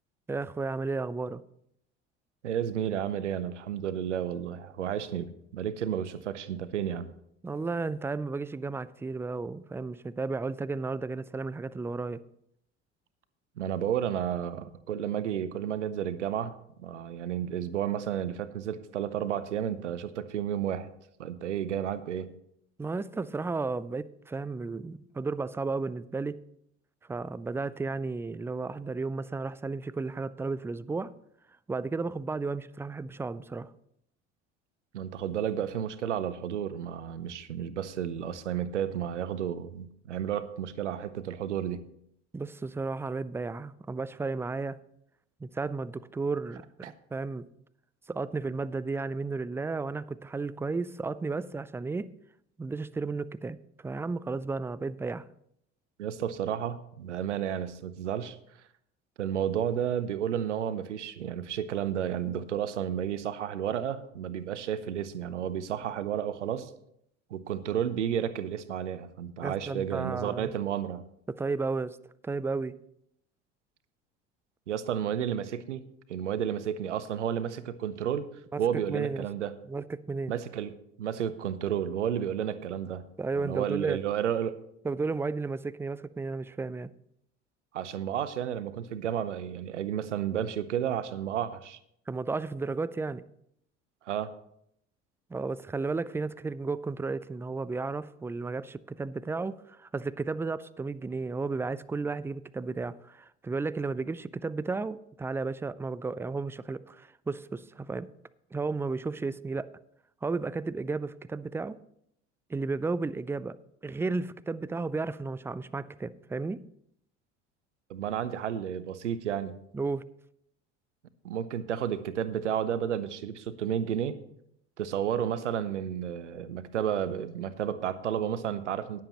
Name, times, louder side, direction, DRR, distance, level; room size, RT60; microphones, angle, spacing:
voice 1, 0.3-1.4 7.4-12.2 22.8-26.4 27.1-31.1 31.7-33.7 42.3-44.8 45.4-47.5 48.1-52.1 52.6-55.3 69.4-70.5 71.3-72.0 72.2-72.8 78.5-78.6 78.9-79.3 79.7-80.3 83.2-84.0 84.8-86.9 92.1-93.2 95.3-108.1 108.5-109.7 110.2-111.8 112.5-113.6 113.8-116.6 119.7-120.0, right 3 dB, 5° right, 17 dB, 0.3 m, -33 dB
voice 2, 2.4-7.1 13.6-16.5 16.8-20.9 21.2-22.4 34.9-41.8 46.8-46.9 56.0-58.4 59.2-66.7 67.3-71.0 74.7-75.8 76.1-78.3 78.6-79.5 80.3-83.0 83.3-84.6 87.7-91.8 94.1-94.3 117.9-119.6 121.2-124.2 124.8-129.0, right 9 dB, 90° right, 14 dB, 0.7 m, -32 dB
19.5 x 7.4 x 3.0 m, 0.74 s
hypercardioid pair, 65°, 35 cm